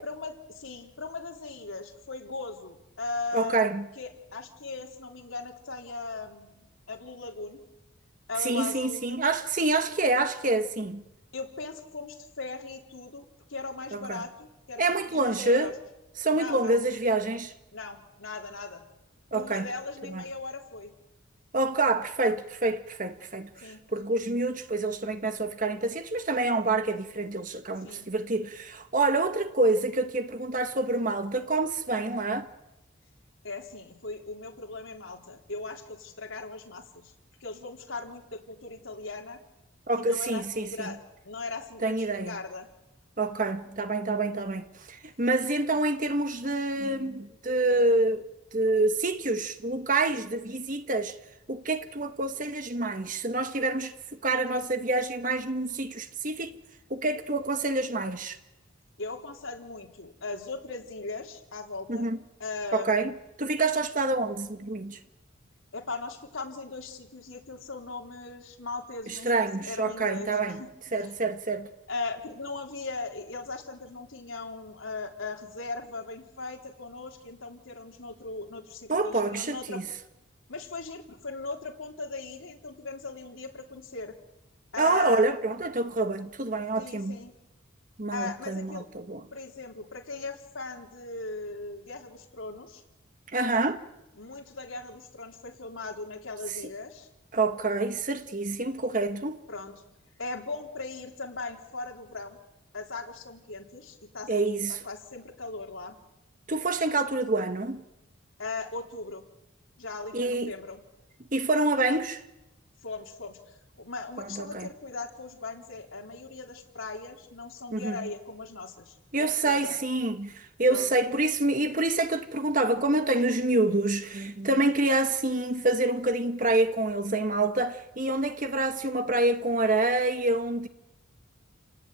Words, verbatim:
para uma, sim, para uma das ilhas, que foi Gozo. Uh, ok. Que, acho que é, se não me engano, que tem a, a Blue Lagoon. A sim, Lagoon. sim, sim. Acho que sim, acho que é, acho que é, sim. Eu penso que fomos de ferry e tudo, porque era o mais okay. barato. É muito longe? São muito não, longas não. as viagens? Não, nada, nada. Ok. Uma delas nem meia hora foi. Ok, perfeito, perfeito, perfeito, perfeito. Sim. Porque os miúdos, depois eles também começam a ficar impacientes, mas também é um barco, é diferente, eles acabam de se divertir. Olha, outra coisa que eu te ia perguntar sobre Malta, como se bem lá? É assim, foi o meu problema em Malta. Eu acho que eles estragaram as massas, porque eles vão buscar muito da cultura italiana. Ok, sim, assim, sim, sim. Não era assim Tenho ideia. Garda. Ok, está bem, está bem, está bem. Mas então em termos de, de, de sítios, de locais, de visitas, o que é que tu aconselhas mais? Se nós tivermos que focar a nossa viagem mais num sítio específico, o que é que tu aconselhas mais? Eu aconselho muito as outras ilhas à volta. Uhum. Uh... Ok. Tu ficaste hospedada onde, se me permites? Epá, nós ficámos em dois sítios e aqueles são nomes malteses. Estranhos, ok, está bem. Certo, certo, certo. Uh, porque não havia, eles às tantas não tinham a, a reserva bem feita connosco, então meteram-nos noutro, noutro sítio. Opa, que chatice. Mas foi giro, porque foi noutra ponta da ilha, então tivemos ali um dia para conhecer. Ah, uh, olha, pronto, então correu bem, tudo bem, ótimo. Sim, sim. Malta, uh, aquilo, malta boa. Por exemplo, para quem é fã de Guerra dos Tronos, uh-huh. muito da Guerra dos Tronos foi filmado naquelas Sim. ilhas. Ok, certíssimo, correto. Pronto. É bom para ir também fora do verão. As águas são quentes e está, é sempre, isso. está quase sempre calor lá. Tu foste em que altura do ano? Uh, outubro. Já ali em novembro. E foram a banhos? Fomos, fomos. Uma, uma questão okay. a ter cuidado com os banhos é a maioria das praias não são de uhum. areia como as nossas. Eu sei, sim, eu sei, por isso, e por isso é que eu te perguntava, como eu tenho os miúdos, uhum. também queria assim fazer um bocadinho de praia com eles em Malta, e onde é que haverá assim uma praia com areia, onde...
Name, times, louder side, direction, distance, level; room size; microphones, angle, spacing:
voice 1, 0.0-3.6 4.0-7.6 8.3-9.2 11.3-13.2 13.5-15.7 16.3-16.8 17.7-18.8 19.3-20.9 23.6-23.8 27.8-28.1 33.4-37.1 37.4-39.4 40.0-42.7 59.0-62.1 62.4-63.1 65.7-70.7 71.9-79.8 80.5-84.1 84.7-85.3 86.8-87.3 88.1-88.9 89.3-92.8 94.2-97.1 99.5-99.7 100.2-102.4 102.7-104.3 104.8-106.0 108.4-109.2 109.8-110.8 112.8-113.4 113.8-119.8 120.7-120.9, left 3 dB, 80° left, 3.8 m, -38 dB
voice 2, 3.3-3.8 8.4-11.0 13.9-14.2 14.8-15.7 16.2-17.5 19.3-19.7 20.1-20.2 21.5-32.5 39.9-40.9 41.8-42.4 43.2-48.3 48.5-51.2 51.5-53.9 54.2-56.6 56.9-58.4 61.9-62.2 62.7-63.1 63.4-65.0 69.1-70.6 70.9-71.7 78.9-79.8 84.8-87.2 88.0-89.2 93.3-93.8 97.3-99.4 104.3-104.8 106.5-107.8 110.1-110.5 111.3-112.2 114.2-114.7 117.7-118.1 119.1-130.7, right 2 dB, 40° right, 1.5 m, -27 dB
29.5 x 18.5 x 9.2 m
head